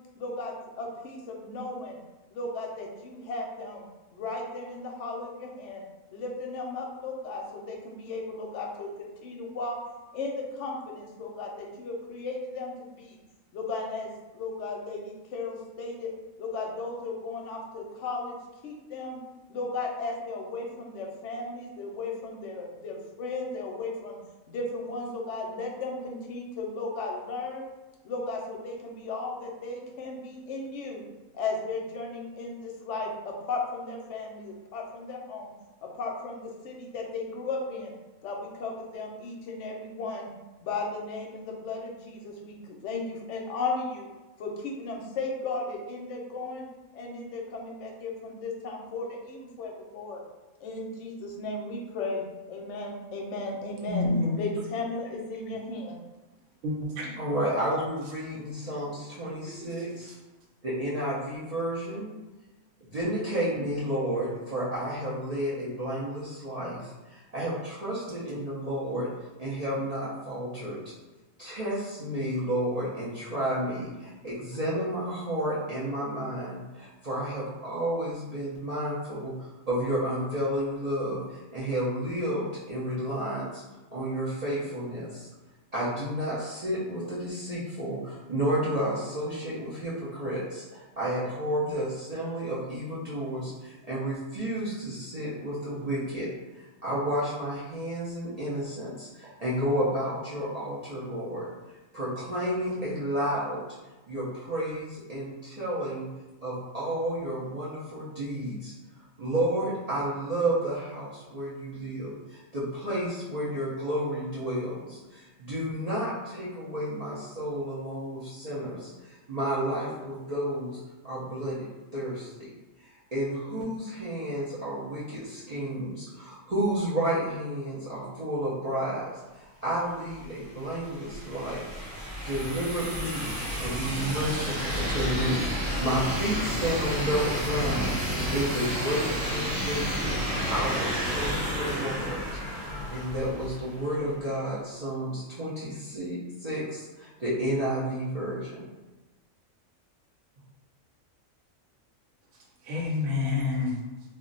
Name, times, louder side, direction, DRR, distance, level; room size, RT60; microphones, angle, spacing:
voice 1, 0.2-2.0 2.3-3.8 4.1-5.8 6.1-9.8 10.1-13.2 13.5-16.1 16.4-18.3 18.6-19.2 19.5-24.2 24.5-27.6 28.0-31.0 31.3-35.5 35.8-37.9 38.2-40.3 40.6-44.1 44.4-46.6 46.9-50.2 50.6-52.2 52.5-54.0 54.4-56.0, left 3 dB, 70° left, 0 dB, 0.8 m, -35 dB
voice 2, 53.9-54.5 56.6-57.1 59.5-59.6 152.6-153.8, left 3 dB, 80° right, -2 dB, 1.1 m, -28 dB
voice 3, 57.2-60.1 60.6-62.1 62.9-69.1 69.4-70.9 71.4-83.6 83.9-85.3 85.7-96.3 96.6-101.5 101.9-103.6 104.1-106.1 106.4-121.7 121.9-122.5 122.8-129.0 129.3-131.6 132.0-133.3 133.6-142.2 142.6-148.6, right 1 dB, 55° right, -9 dB, 0.4 m, -31 dB
sound 1, 130.2-143.9, equal, 30° right, 0.8 m, -31 dB
2.4 x 2.1 x 3.8 m, 1.1 s
omnidirectional pair, 1.4 m